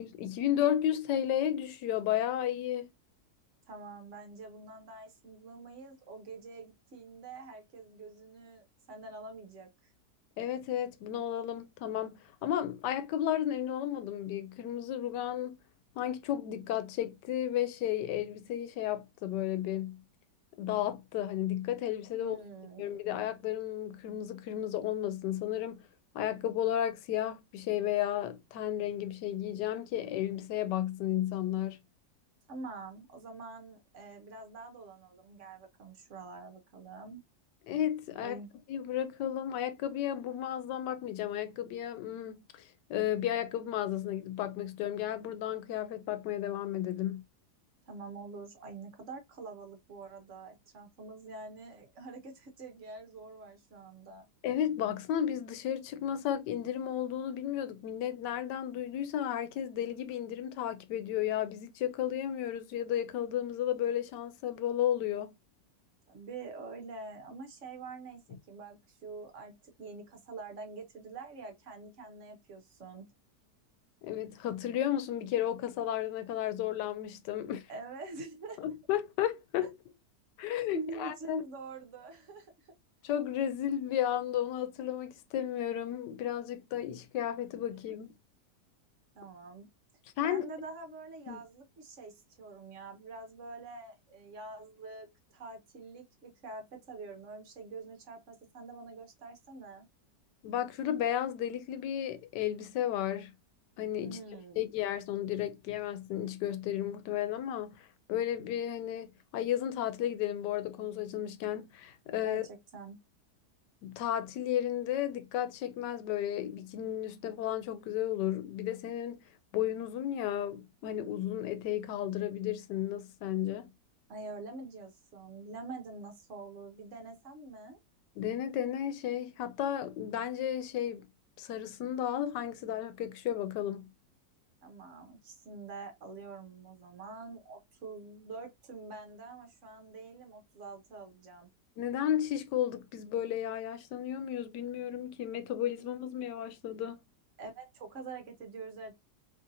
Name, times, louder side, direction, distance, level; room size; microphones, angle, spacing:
voice 1, 0.0-2.9 10.4-15.6 16.0-20.0 20.6-22.4 22.8-25.8 26.1-31.8 37.7-38.4 38.7-47.2 54.4-65.3 74.0-77.7 78.6-79.7 80.4-81.4 83.0-88.1 90.2-90.5 91.3-91.4 100.4-103.3 103.8-104.2 104.6-107.8 108.1-112.5 113.8-119.2 119.5-123.7 128.2-131.1 131.4-133.8 141.8-147.0, left 11 dB, 85° left, 1.2 m, -33 dB
voice 2, 3.7-9.9 22.1-22.9 32.5-37.2 38.2-38.5 47.9-54.3 66.1-73.1 77.7-78.7 80.7-82.7 89.1-89.7 90.2-95.1 95.3-99.9 104.0-104.7 112.2-113.0 124.1-127.8 134.6-141.5 147.4-148.9, right 3 dB, 55° right, 1.0 m, -46 dB
3.0 x 2.6 x 2.5 m
omnidirectional pair, 1.8 m